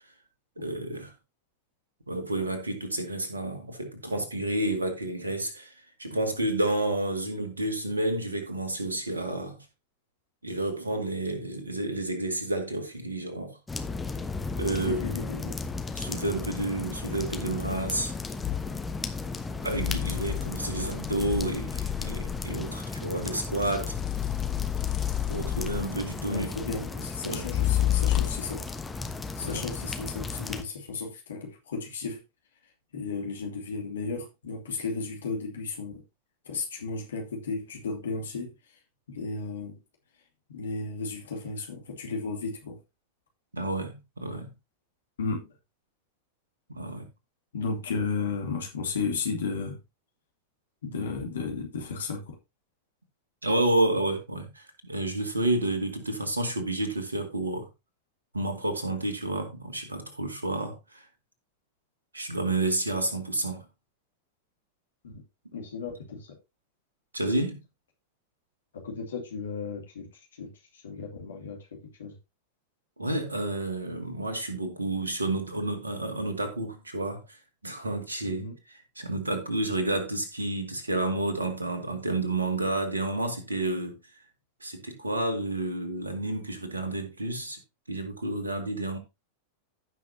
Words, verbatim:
euh, voilà, pour évacuer toutes ces graisses-là, en fait, pour transpirer et évacuer les graisses. Je pense que dans une ou deux semaines, je vais commencer aussi à... Je vais reprendre les, les, les exercices d'haltérophilie, genre euh, soulever un peu de, soulever un peu de masse avec les abdos et, et, et autres, les squats, contrôler un peu du Ouais, trop dos. bien. Ça, ça change aussi, ça change aussi ça. Ça change aussi ça, ça fait en sorte que tu es un peu plus productif et euh, l'hygiène de vie est meilleure. Et en plus, les résultats au début ils sont. Enfin, si tu manges bien à côté, que tu dors bien aussi, les, euh, les résultats, enfin, ils sont... enfin, tu les vois vite, quoi. Ah ouais, ah ouais, Mm. ah ouais. Donc, euh, moi, je conseille aussi de, de, de, de- de faire ça, quoi. Ah ouais, ouais, ouais, ouais. ouais. Euh, je le ferai de, de toutes les façons, je suis obligé de le faire pour, pour ma propre santé, tu vois. Donc, j'ai pas trop le choix. Je dois m'investir à cent pour cent. Mm. Et sinon, à côté de ça, Tu as dit? à côté de ça, tu, euh, tu, tu, tu, tu, tu regardes un manga, tu fais quelque chose. Ouais, euh, moi, je suis beaucoup, je suis un, ot- un, ot- un- un otaku, tu vois. Donc, j'ai- Mhm. je suis un otaku, je regarde tout ce qui, tout ce qui est à la mode en, en, en termes de manga. Des moments, c'était, euh, c'était quoi le, l'anime que je regardais le plus, que j'ai beaucoup regardé des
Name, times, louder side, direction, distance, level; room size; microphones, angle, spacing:
voice 1, 0.6-1.1 2.1-5.7 6.0-9.6 10.4-13.6 14.6-15.0 16.0-18.1 19.6-24.0 25.3-26.5 27.2-27.4 29.4-29.6 43.5-44.5 46.7-47.1 53.4-57.7 58.3-61.0 62.1-63.6 67.1-67.6 73.0-77.4 77.6-84.0 84.6-87.6 87.9-89.0, right 2 dB, 80° right, 2.1 m, -30 dB
sound 1, 13.7-30.6, left 4 dB, 10° left, 1.1 m, -35 dB
voice 2, 14.8-15.6 26.3-28.7 29.4-32.2 32.9-36.0 36.5-38.5 39.1-39.8 40.5-42.8 45.2-45.5 47.5-49.8 50.8-52.4 65.0-65.2 65.5-66.3 68.7-70.1 70.4-71.6 72.0-72.1 78.3-78.5, left 4 dB, 65° left, 2.5 m, -34 dB
sound 2, 18.4-18.7 19.6-22.6 23.8-26.1 27.4-28.5, left 12 dB, 35° left, 0.4 m, -29 dB
15.5 x 5.9 x 2.8 m
figure-of-eight pair, 90°, 0 cm